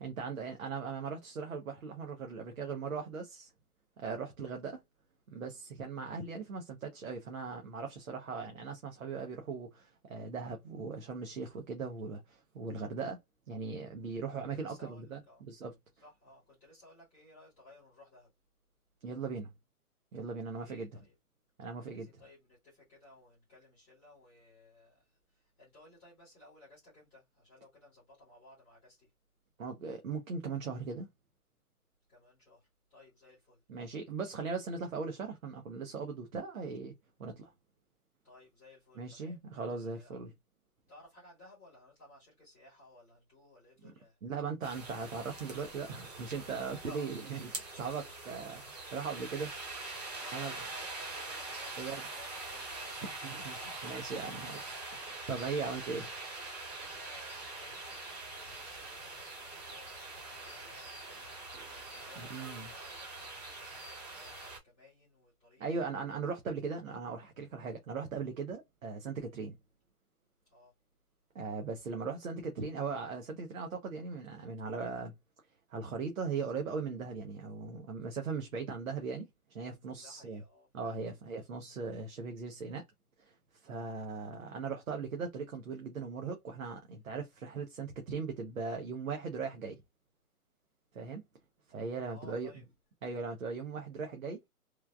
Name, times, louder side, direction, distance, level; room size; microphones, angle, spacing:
voice 1, 0.0-3.5 4.0-4.8 5.3-13.2 13.5-15.7 19.0-19.5 20.1-20.9 21.6-22.1 29.6-31.1 33.7-36.9 37.2-37.5 39.0-40.3 44.2-49.5 50.3-50.5 51.8-52.0 53.2-54.6 55.0-56.1 62.2-62.7 65.6-69.6 71.3-75.1 75.7-80.4 80.7-82.8 83.2-89.8 90.9-91.2 91.7-92.5 93.0-94.4, right 5 dB, 60° right, 0.9 m, -39 dB
voice 2, 14.0-15.4 16.0-18.3 20.6-21.2 21.8-29.1 32.1-33.6 38.2-40.2 40.9-44.2 46.7-47.4 50.1-53.4 56.7-61.3 61.9-66.1 70.4-70.7 80.0-81.1 92.1-92.6, left 2 dB, 5° left, 0.9 m, -58 dB
sound 1, 44.6-64.6, right 2 dB, 25° right, 0.8 m, -44 dB
3.1 x 2.3 x 2.4 m
hypercardioid pair, 160°, 46 cm